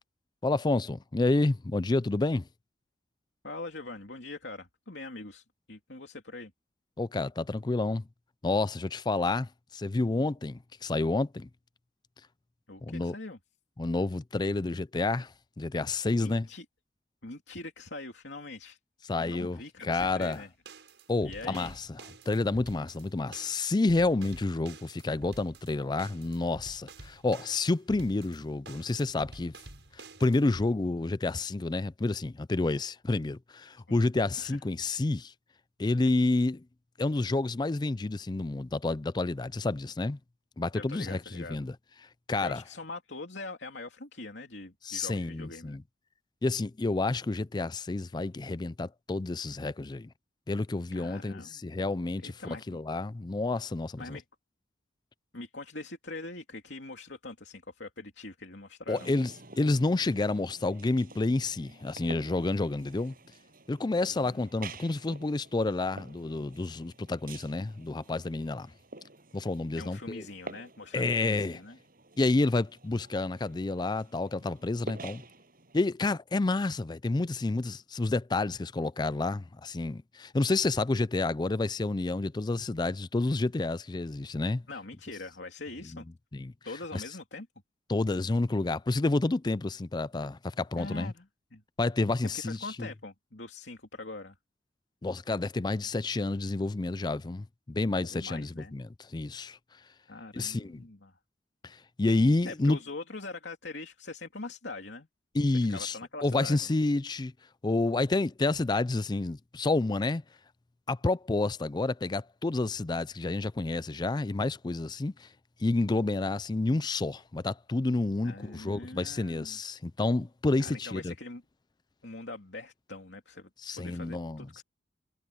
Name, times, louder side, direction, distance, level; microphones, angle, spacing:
voice 1, 0.4-2.5 7.0-8.1 8.4-11.5 12.8-13.1 13.8-16.5 19.1-20.4 21.1-22.0 22.3-29.5 30.0-35.3 35.8-36.6 37.0-40.2 40.6-41.8 42.3-42.6 44.8-45.8 46.4-50.1 50.5-52.3 52.7-54.2 58.9-63.1 63.7-68.7 69.3-70.2 70.9-71.6 72.2-75.2 75.7-84.6 86.3-86.5 86.9-87.0 87.9-91.1 91.8-92.9 95.0-99.6 100.3-100.8 101.6-102.8 105.3-107.3 107.6-110.2 110.9-115.3 115.6-121.1 123.6-124.5, left 2 dB, 25° left, 0.4 m, -29 dB
voice 2, 3.4-6.5 12.7-13.4 16.2-16.6 17.2-18.8 19.2-20.5 21.2-21.8 33.9-34.0 34.4-34.6 40.7-41.7 42.4-45.8 50.9-51.6 52.2-52.8 54.0-54.2 55.3-59.1 64.0-64.4 69.8-71.8 84.7-86.1 86.6-87.5 90.8-91.3 91.5-91.6 92.3-94.3 98.0-98.7 100.1-101.2 102.4-105.1 105.7-106.6 118.2-119.6 120.6-121.4 122.0-124.6, left 2 dB, 70° left, 3.1 m, -43 dB
sound 1, 20.0-30.7, right 2 dB, 70° right, 7.9 m, -50 dB
sound 2, 58.9-75.8, right 3 dB, 50° right, 7.7 m, -49 dB
head